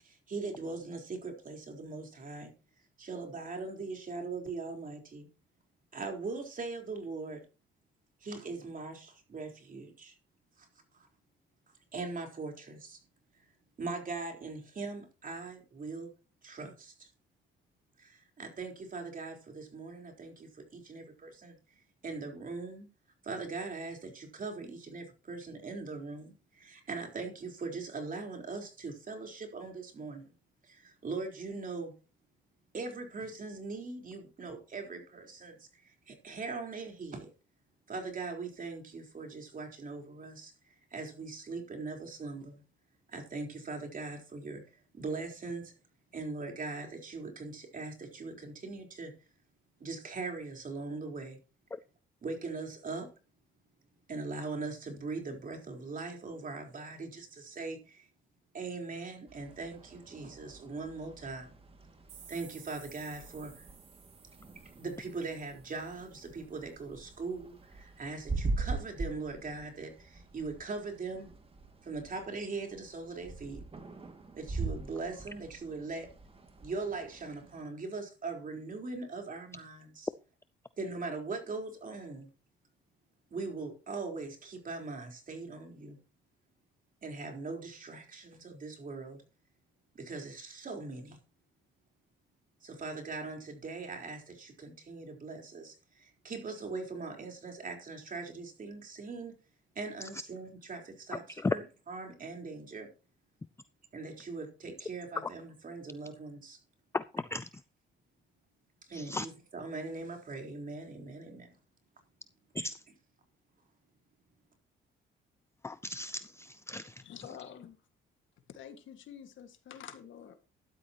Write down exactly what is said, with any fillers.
He that dwells in the secret place of the Most High shall abide under the shadow of the Almighty. I will say of the Lord, He is my refuge and my fortress. My God, in Him I will trust. I thank you, Father God, for this morning. I thank you for each and every person in the room. Father God, I ask that you cover each and every person in the room. And I thank you for just allowing us to fellowship on this morning. Lord, you know every person's need. You know every person's hair on their head. Father God, we thank you for just watching over us as we sleep and never slumber. I thank you, Father God, for your blessings. And Lord God, that you would cont- ask that you would continue to just carry us along the way, waking us up and allowing us to breathe the breath of life over our body, just to say amen and thank you, Jesus, one more time. Thank you, Father God, for the people that have jobs, the people that go to school. I ask that you cover them, Lord God, that you would cover them from the top of their head to the sole of their feet, that you would bless them, that you would let your light shine upon them. Give us a renewing of our minds, that no matter what goes on, we will always keep our minds stayed on you and have no distractions of this world, because it's so many. So, Father God, on today, I ask that you continue to bless us. Keep us away from all incidents, accidents, tragedies, things seen and unseen, traffic stops, hurt, harm, and danger. And that you would take care of our family, friends, and loved ones. And in Jesus' almighty name I pray. Amen, amen, amen. Um, thank you, Jesus. Thank you, Lord.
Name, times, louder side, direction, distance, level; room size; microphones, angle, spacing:
voice 1, 0.0-2.5 3.0-5.3 5.9-7.4 8.2-10.2 10.6-10.7 10.9-11.1 11.9-13.0 13.4-13.5 13.8-16.1 16.4-17.1 18.0-21.6 22.0-22.9 23.2-30.3 30.6-31.9 32.7-37.3 37.9-40.5 40.9-42.6 43.1-44.6 44.9-45.7 46.1-49.1 49.8-51.4 52.2-53.1 54.1-58.1 58.5-61.5 62.3-63.7 64.8-71.3 71.8-73.6 74.3-76.1 76.6-80.1 80.8-82.3 83.3-86.0 87.0-89.2 89.9-91.2 92.6-99.3 99.7-102.9 103.9-106.6 108.8-111.6, right 3 dB, 45° right, 4.2 m, -41 dB
sound 1, 59.3-77.6, right 3 dB, 30° right, 2.3 m, -42 dB
sound 2, 62.1-66.8, right 7 dB, 80° right, 6.7 m, -56 dB
voice 2, 106.9-107.5 108.9-109.3 112.6-112.8 115.6-116.9, left 3 dB, 15° left, 0.5 m, -35 dB
voice 3, 117.0-117.8 118.5-120.4, left 8 dB, 75° left, 2.0 m, -48 dB
13.0 x 11.5 x 3.0 m
cardioid pair, 90°, 20 cm